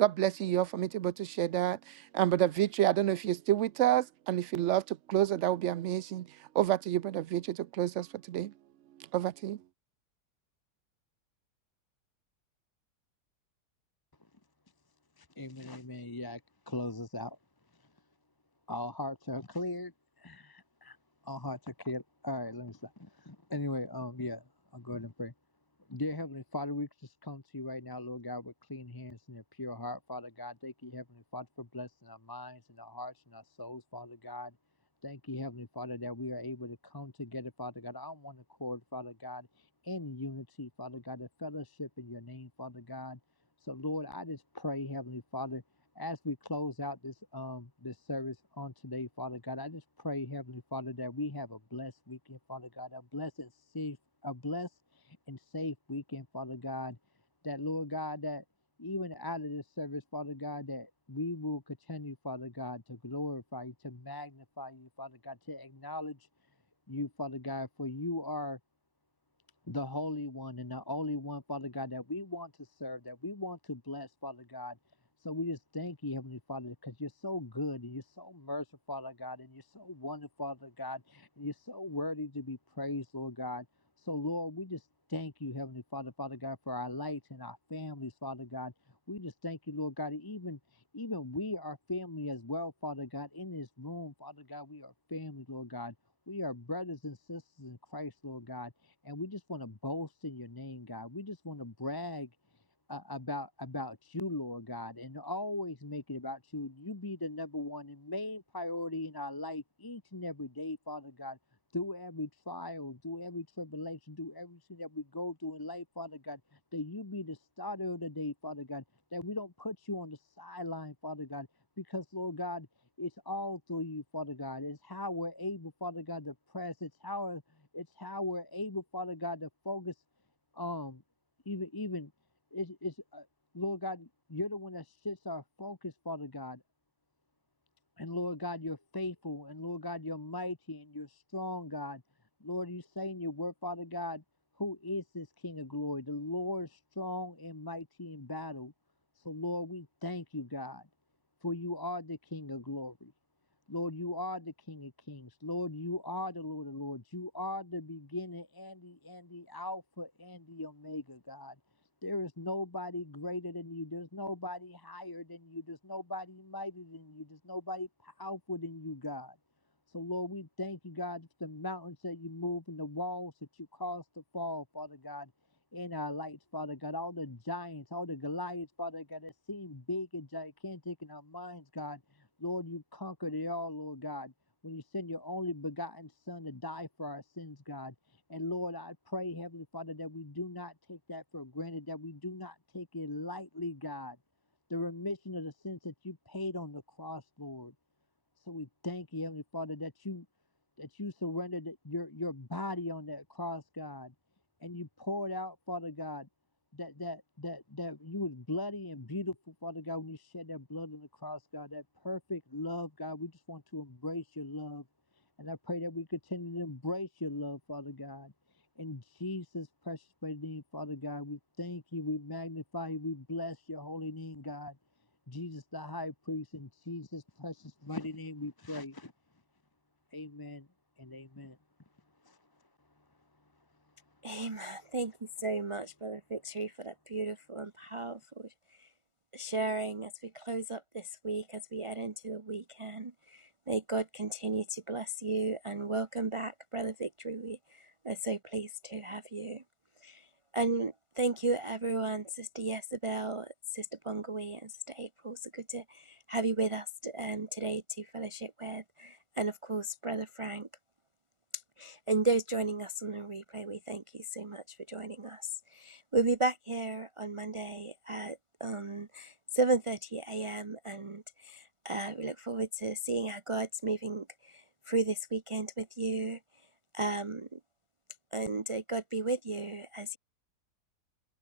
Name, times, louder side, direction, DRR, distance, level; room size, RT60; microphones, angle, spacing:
voice 1, 0.0-6.3 6.5-8.5 9.1-9.6, right 13 dB, 75° right, 0.6 m, -29 dB
voice 2, 15.2-16.4 16.7-17.4 18.7-19.9 20.2-21.0 21.2-24.4 24.7-25.3 25.9-34.5 35.0-39.5 39.8-43.2 43.6-45.6 45.9-53.5 53.7-54.0 54.2-54.7 54.9-57.0 57.4-58.4 58.8-66.2 66.9-68.6 69.7-74.8 75.2-83.7 84.0-84.8 85.1-88.7 89.1-95.9 96.3-102.3 102.9-111.4 111.7-116.4 116.7-118.8 119.1-121.5 121.8-122.7 123.0-127.4 127.7-129.9 130.5-131.0 131.5-132.1 132.5-133.3 133.5-136.6 138.0-142.0 142.4-144.2 144.6-148.7 149.2-150.8 151.4-153.1 153.7-161.5 162.0-169.4 169.9-174.0 174.3-175.3 175.7-182.0 182.4-184.3 184.6-187.9 188.3-194.2 194.7-197.7 198.5-200.3 200.8-204.1 204.6-206.3 206.7-214.8 215.4-218.3 218.8-224.8 225.3-229.1 230.1-230.7 231.0-231.6 232.2-232.4, left 2 dB, 15° left, 0.9 m, -38 dB
voice 3, 234.2-238.5 239.3-249.6 250.0-250.2 250.5-260.7 261.8-276.4 276.9-277.6 278.3-280.2, right 3 dB, 25° right, 0.8 m, -34 dB
open air
omnidirectional pair, 1.9 m